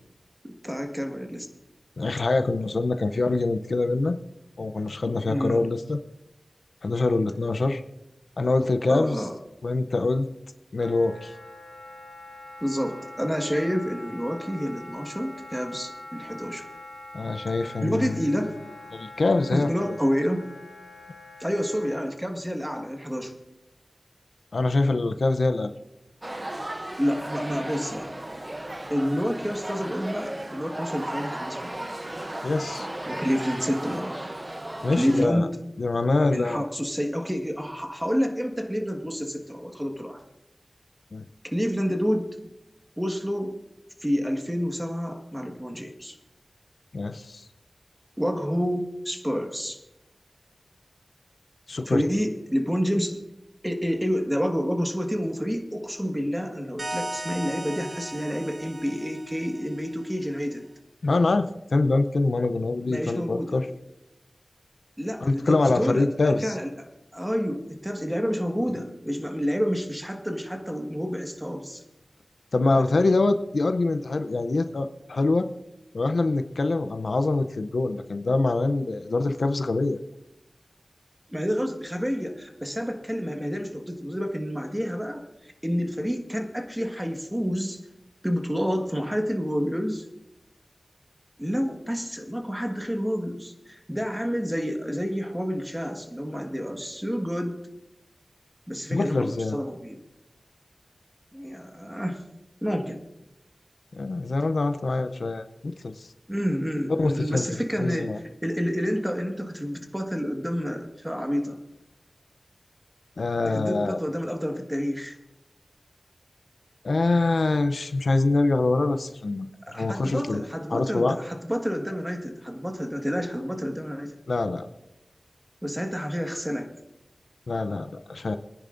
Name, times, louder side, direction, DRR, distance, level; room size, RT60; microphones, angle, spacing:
voice 1, 0.4-1.5 5.3-5.6 8.9-9.3 12.6-16.7 17.8-18.6 19.5-20.5 21.4-23.3 27.0-28.1 28.9-31.8 33.1-34.2 34.9-35.5 36.2-40.2 41.4-42.3 43.0-43.6 44.0-46.1 48.2-49.8 51.8-53.2 53.6-60.6 62.9-63.6 65.0-71.8 72.7-72.9 81.3-87.9 88.2-90.0 91.4-97.5 98.7-100.0 101.3-102.2 102.6-103.0 106.3-111.6 113.4-115.2 119.6-124.1 125.6-126.7, equal, 5° right, 3 dB, 1.5 m, -29 dB
voice 2, 2.0-4.2 4.6-6.0 6.8-7.8 8.4-9.2 9.6-10.3 10.7-11.3 17.1-18.2 18.9-19.7 24.5-25.7 32.4-32.9 34.8-35.5 35.8-36.6 41.1-41.2 46.9-47.4 51.7-52.0 61.0-63.6 65.2-66.5 72.5-75.5 75.9-80.0 98.9-99.6 103.9-106.1 107.0-107.4 107.8-108.2 113.2-114.0 116.8-119.5 119.8-120.4 120.7-121.2 124.3-124.7 127.5-128.4, left 3 dB, 70° left, 8 dB, 0.6 m, -24 dB
Wind instrument woodwind instrument, 10.8-22.1, left 2 dB, 90° left, 2.1 m, -44 dB
sound 1, 26.2-35.3, right 1 dB, 25° right, 0.6 m, -35 dB
sound 2, 56.8-60.2, right 1 dB, 45° right, 0.9 m, -37 dB
23.5 x 10.5 x 2.5 m, 0.92 s
wide cardioid pair, 90°, 0 cm